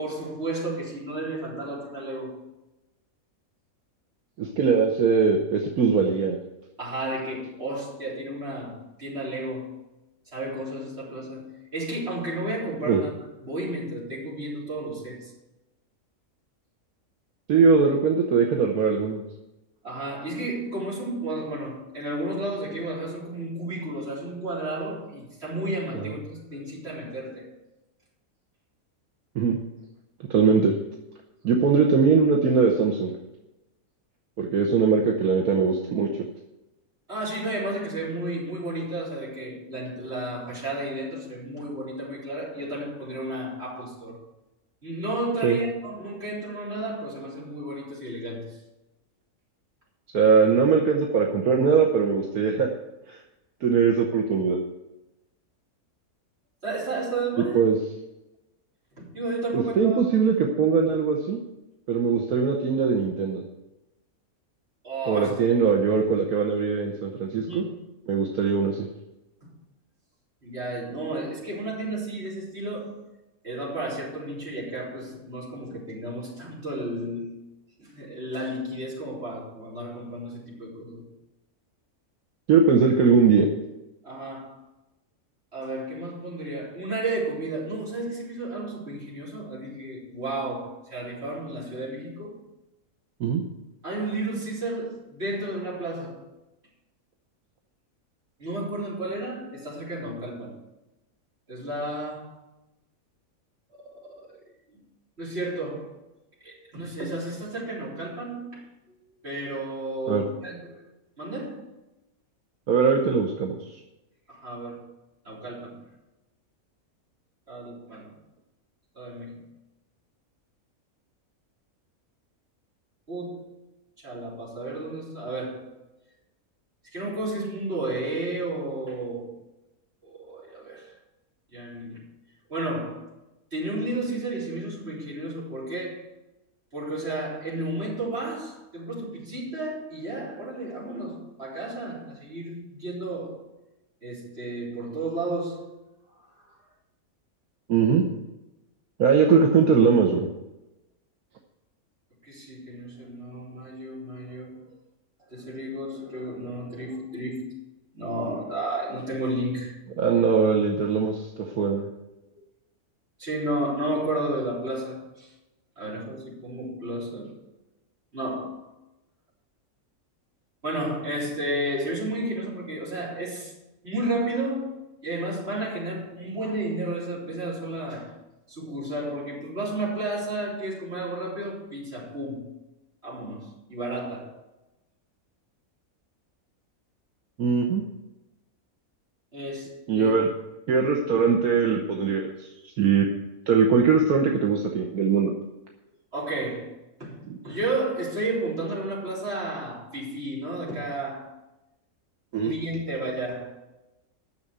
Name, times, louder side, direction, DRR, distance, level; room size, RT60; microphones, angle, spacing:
voice 1, 0.0-2.4 6.8-9.8 10.3-13.1 13.4-15.3 19.8-27.5 37.1-44.2 44.8-48.6 56.6-57.6 58.9-60.0 64.8-65.4 67.4-67.7 69.4-69.5 70.4-73.0 73.4-77.4 77.8-81.1 84.0-84.6 85.5-92.4 93.8-96.3 98.4-100.6 101.5-102.4 103.7-104.4 104.7-104.8 105.2-106.0 106.4-110.8 111.2-111.7 114.3-114.8 115.2-115.8 117.5-118.1 118.9-119.4 123.1-123.6 124.0-125.8 126.9-129.3 130.0-131.0 131.5-132.0 132.5-133.1 133.5-136.1 136.7-143.5 144.0-145.8 152.2-154.7 155.2-157.5 157.9-159.8 163.2-165.3 165.8-167.4 168.1-168.6 170.6-173.5 173.8-178.1 178.5-182.5 183.0-184.4 189.3-190.1 196.1-197.2 197.4-201.3 202.3-203.6, right 1 dB, 45° right, -6 dB, 4.3 m, -32 dB
voice 2, 4.4-6.4 12.9-13.0 17.5-19.2 25.9-26.1 29.3-29.6 30.3-30.7 31.4-33.1 34.4-36.1 45.4-45.6 50.1-52.7 53.1-53.2 53.6-54.6 57.5-57.8 59.5-61.4 61.9-63.4 65.1-67.6 68.1-68.9 82.5-83.5 93.2-93.4 110.1-110.2 112.7-113.6 147.7-148.0 149.0-150.3 160.0-161.3 161.6-161.9 187.4-187.8 189.9-190.3 190.7-192.3 192.8-193.1 193.5-195.3 202.3-202.5, right 5 dB, 85° right, 1 dB, 1.5 m, -21 dB
10.5 x 6.8 x 8.1 m, 0.97 s
omnidirectional pair, 1.5 m